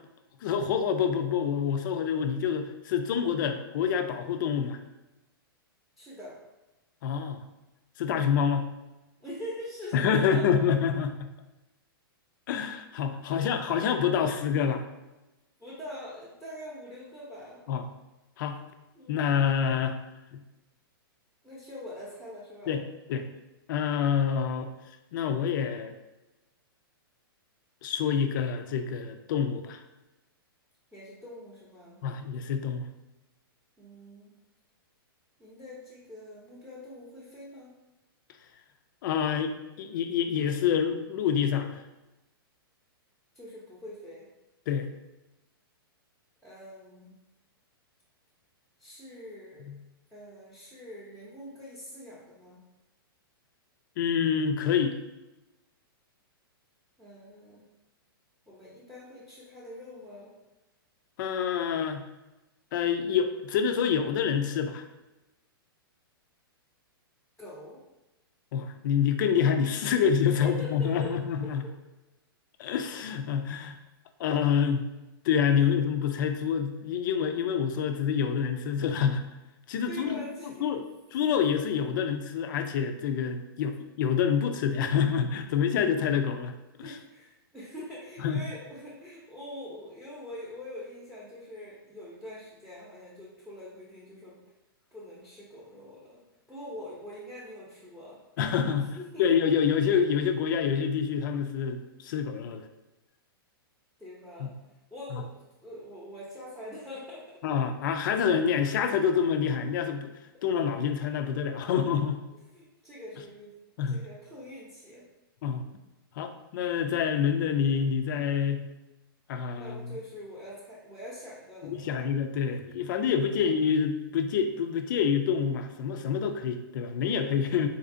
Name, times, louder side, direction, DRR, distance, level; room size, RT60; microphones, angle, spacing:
voice 1, 0.4-4.8 7.0-7.4 8.0-8.7 9.9-11.3 12.5-14.8 17.7-17.9 18.4-18.6 19.1-20.0 20.3-20.4 22.7-22.8 23.1-23.3 23.7-24.7 25.1-25.9 27.8-29.8 32.0-32.8 39.0-41.8 44.7-44.9 54.0-55.0 61.2-62.0 62.7-64.8 68.5-71.6 72.6-73.8 74.2-74.9 75.2-79.2 79.7-80.2 80.6-80.8 81.1-86.5 86.8-86.9 88.2-88.4 98.4-102.7 104.4-104.5 105.1-105.2 107.4-110.1 110.4-112.2 113.8-114.0 115.4-115.6 116.2-118.6 119.3-119.9 121.6-127.7, left 7 dB, 55° left, 7 dB, 0.4 m, -27 dB
voice 2, 6.0-6.4 9.2-10.5 13.2-13.4 15.6-17.6 18.9-19.3 21.4-22.8 30.9-32.0 33.8-34.3 35.4-37.7 43.3-44.3 46.4-47.2 48.8-49.7 50.1-52.6 57.0-57.7 58.5-60.3 67.4-67.8 70.4-71.5 79.9-80.7 86.8-94.4 94.9-96.2 96.5-98.2 98.9-99.3 104.0-104.6 104.9-107.4 112.5-113.6 113.9-115.1 119.5-122.1, left 1 dB, ahead, -6 dB, 0.6 m, -44 dB
4.0 x 2.5 x 2.5 m, 1.0 s
hypercardioid pair, 130°, 12 cm